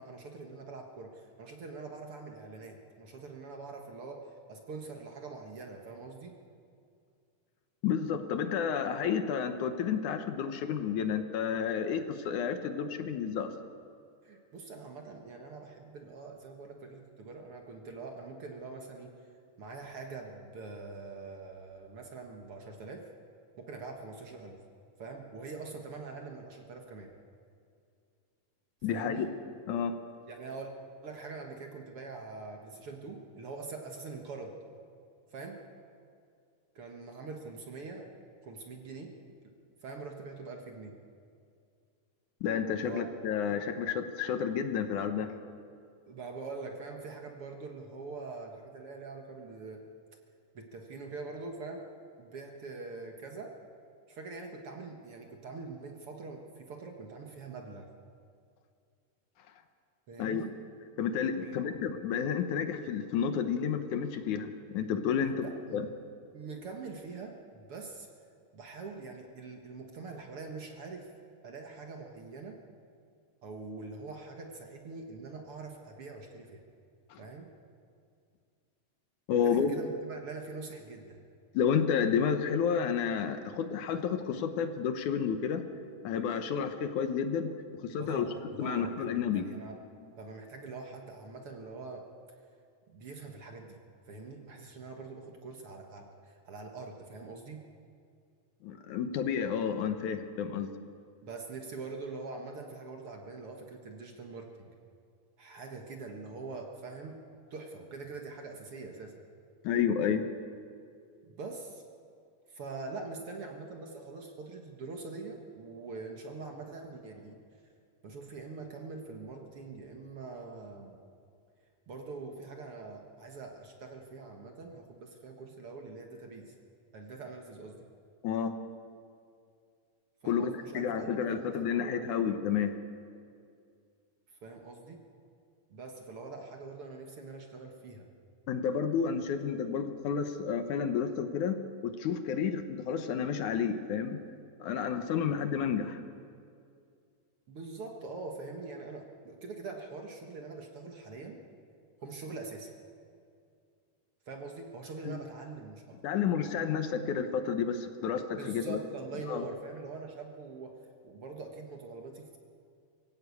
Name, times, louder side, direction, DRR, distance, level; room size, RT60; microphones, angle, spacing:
voice 1, 0.0-6.4 14.2-19.1 19.6-23.1 23.6-24.6 25.0-27.1 28.9-29.3 30.3-30.7 31.0-34.6 35.3-35.6 36.8-38.1 38.5-39.2 39.4-39.5 39.8-41.0 42.8-43.0 46.1-49.8 50.5-51.9 52.2-53.6 54.1-57.9 60.1-60.5 61.4-61.7 65.4-65.8 66.3-68.1 68.5-71.1 71.4-72.6 73.4-76.6 77.2-77.5 79.3-81.2 88.0-89.8 90.1-92.1 92.9-93.8 94.1-97.8 101.2-104.7 105.4-109.2 111.2-111.8 112.5-117.4 118.0-121.0 121.9-126.5 126.9-127.8 130.2-132.2 134.4-135.0 135.7-138.1 147.5-151.4 152.0-152.7 154.3-156.0 158.4-160.8 161.0-162.4, right 3 dB, 50° right, 3 dB, 2.0 m, -44 dB
voice 2, 7.8-13.5 28.8-29.3 29.7-29.9 42.4-45.3 60.2-60.4 61.0-65.9 77.1-77.2 79.3-79.7 81.5-85.7 86.0-88.3 88.6-89.5 98.6-100.7 109.6-110.3 128.2-128.5 130.2-132.7 138.5-141.6 141.8-144.2 144.6-146.0 155.1-155.2 156.0-158.8 159.3-159.5, left 7 dB, 70° left, 8 dB, 2.4 m, -31 dB
24.0 x 16.0 x 8.4 m, 2.3 s
omnidirectional pair, 3.8 m